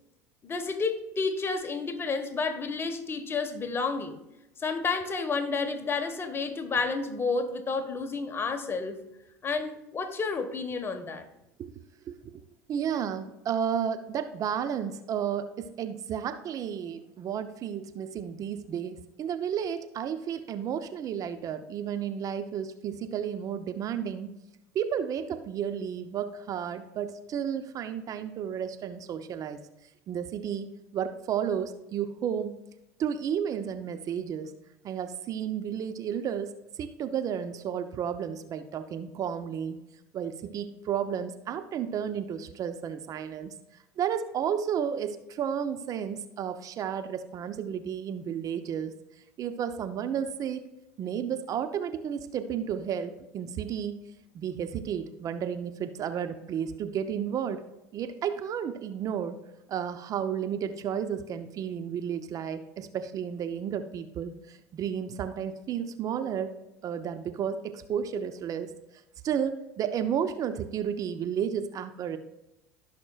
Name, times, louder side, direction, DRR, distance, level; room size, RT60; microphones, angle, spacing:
voice 1, 0.4-4.2 4.6-9.0 9.4-11.2, left 4 dB, 25° left, 6 dB, 1.4 m, -30 dB
voice 2, 12.1-24.3 24.7-29.6 30.1-30.7 30.9-32.6 33.0-34.5 34.8-36.5 36.8-39.8 40.1-43.5 44.0-48.9 49.4-50.6 51.0-54.0 54.3-57.6 57.9-59.4 59.7-66.6 66.8-68.7 69.2-72.2, right 8 dB, 40° right, 9 dB, 0.7 m, -32 dB
17.0 x 6.0 x 2.4 m, 0.91 s
hypercardioid pair, 80°, 9 cm